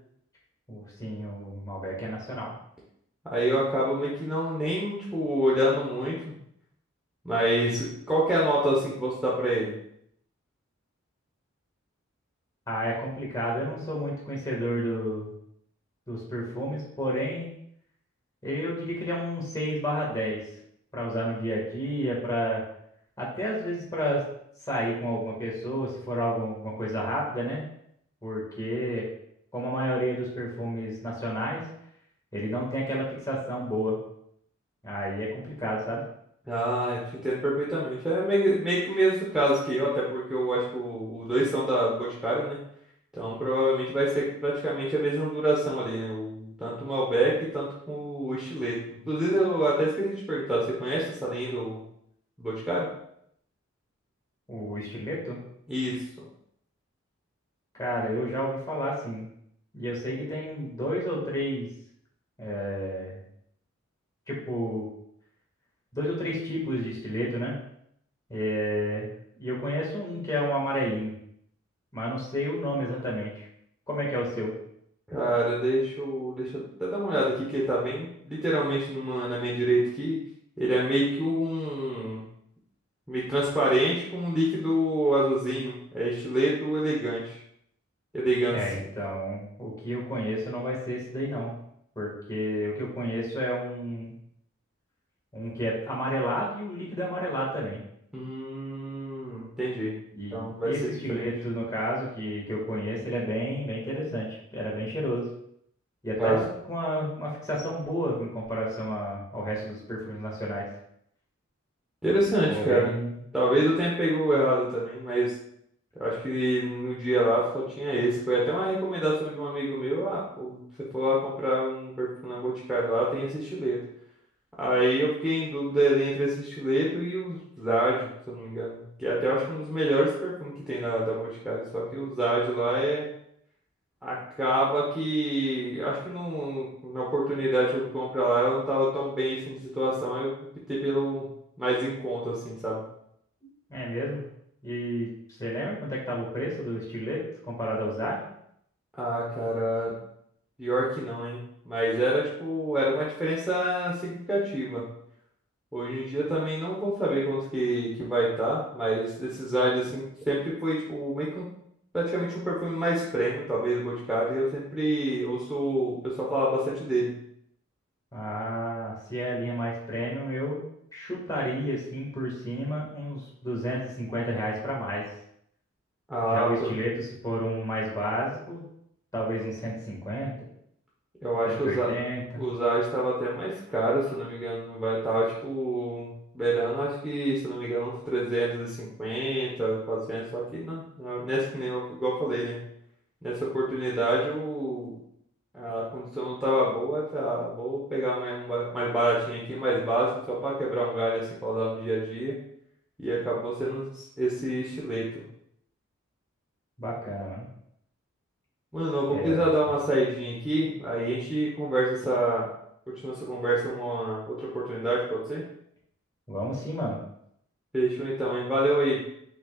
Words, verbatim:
O, sim, o Malbec é nacional. Aí eu acabo meio que não nem, tipo, olhando muito. Mas qual que é a nota assim que você dá pra ele? Ah, é complicado. Eu não sou muito conhecedor do, dos perfumes, porém, eu diria que ele é um seis barra dez para usar no dia a dia, para até às vezes para sair com alguma pessoa, se for algum- alguma coisa rápida, né? Porque, como a maioria dos perfumes nacionais, ele não tem aquela fixação boa. Aí é complicado, sabe? Ah, eu te entendo perfeitamente. É meio, meio que o mesmo caso que eu, até porque eu acho que o- os dois são da Boticário, né? Então provavelmente vai ser praticamente a mesma duração ali, né? O, tanto o Malbec, tanto com o estileto. Inclusive, eu até esqueci de perguntar, você conhece essa linha do Boticário? O estileto, Isso. cara, eu já ouvi falar sim. E eu sei que tem dois ou três, é, tipo, dois ou três tipos de estileto, né? É, e eu conheço um que é um amarelinho, mas não sei o nome exatamente. Como é que é o seu? Cara, deixa eu, deixa eu até dar uma olhada aqui, que ele tá bem literalmente numa, na minha direita aqui. Ele é meio que um meio transparente com um líquido azulzinho. É estileto elegante. É, Elegância. então, o que eu conheço não vai ser esse daí não, porque o que eu conheço é um, um que é amarelado e o líquido é amarelado também. Hum, entendi. Então E vai esse ser diferente. estileto, no caso, que, que eu conheço, ele é bem, bem interessante, era bem cheiroso. E até Ah, com uma, uma fixação boa em comparação a- ao resto dos perfumes nacionais. interessante, cara. Porém, Talvez eu tenha pego o errado também, mas eu acho que no dia lá só tinha esse. Foi até uma recomendação de um amigo meu. Ah, pô, você for lá comprar um perfume na Boticário lá, tem esse estileto. Aí eu fiquei em dúvida ali entre esse estileto e o Zad, se eu não me engano. Que é até eu acho que um dos melhores perfumes que tem na da Boticário. Só que o Zad lá é. Acaba que. Acho que no, na oportunidade de comprar lá eu não tava tão bem assim, de situação. Aí eu optei pelo mais em conta, assim, sabe? é mesmo? E você lembra quanto é que estava o preço do estileto comparado ao Zad? Ah, cara, pior que não, hein? Mas era tipo, era uma diferença significativa. Hoje em dia também não vou saber quanto que, que vai estar, mas esses ares assim sempre foi tipo meio que um- praticamente um perfume mais premium, talvez o Boticário, e eu sempre ouço o pessoal falar bastante dele. Ah, se é a linha mais premium, eu chutaria assim por cima uns duzentos e cinquenta reais para mais. Já Ah, o tô- estileto, se for um mais básico, talvez uns cento e cinquenta, eu acho que cento e os oitenta. os ares estava até mais caro, se eu não me engano, vai estar tipo beirando, acho que se eu não me engano, uns trezentos e cinquenta, quatrocentos, só que não, não, nessa que nem eu, igual eu falei, né? Nessa oportunidade o a condição não estava boa, eu falei, ah, vou pegar mais, um ba- mais baratinho aqui, mais básico, só para quebrar um galho assim para usar no dia a dia. E acabou sendo esse estileto. Bacana, mano. Mano, eu vou precisar É, dar uma saidinha aqui, aí a gente conversa essa. Continua essa conversa em uma outra oportunidade, pode ser? vamos sim, mano. Fechou então, hein? Valeu aí.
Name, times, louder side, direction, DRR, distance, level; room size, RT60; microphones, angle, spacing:
voice 1, 0.7-2.5 12.7-15.3 16.1-17.5 18.4-20.4 20.9-22.6 23.2-24.2 24.7-27.7 28.2-29.1 29.5-31.6 32.3-34.0 34.8-36.0 54.5-55.4 57.8-59.3 59.7-61.7 62.4-63.2 64.3-64.9 65.9-67.6 68.3-69.1 69.4-71.1 71.9-73.5 73.9-74.5 88.5-91.6 92.0-94.1 95.3-97.8 100.1-105.3 106.0-110.7 112.5-113.1 143.7-144.3 144.6-145.1 145.4-148.3 168.1-170.6 170.9-175.0 176.3-178.6 179.1-180.3 181.5-182.4 206.8-207.5 209.1-209.5 216.3-217.0, equal, 15° left, -4 dB, 2.1 m, -31 dB
voice 2, 3.3-6.3 7.2-9.8 36.4-42.6 43.1-51.8 52.4-52.9 55.7-56.0 75.1-80.2 80.6-82.2 83.1-87.4 88.1-88.6 98.1-99.9 100.3-101.3 106.2-106.4 112.0-113.0 113.3-115.3 116.0-120.6 120.9-123.8 124.6-133.1 134.0-140.3 140.7-141.3 141.6-142.8 148.9-149.9 150.6-154.8 155.7-161.4 161.9-167.1 176.1-176.7 181.2-181.9 182.4-192.6 193.2-194.9 195.5-202.3 203.0-205.2 208.7-212.4 213.0-215.4 217.7-219.0, right 1 dB, 5° right, -7 dB, 1.2 m, -27 dB
6.4 x 6.1 x 2.5 m, 0.71 s
head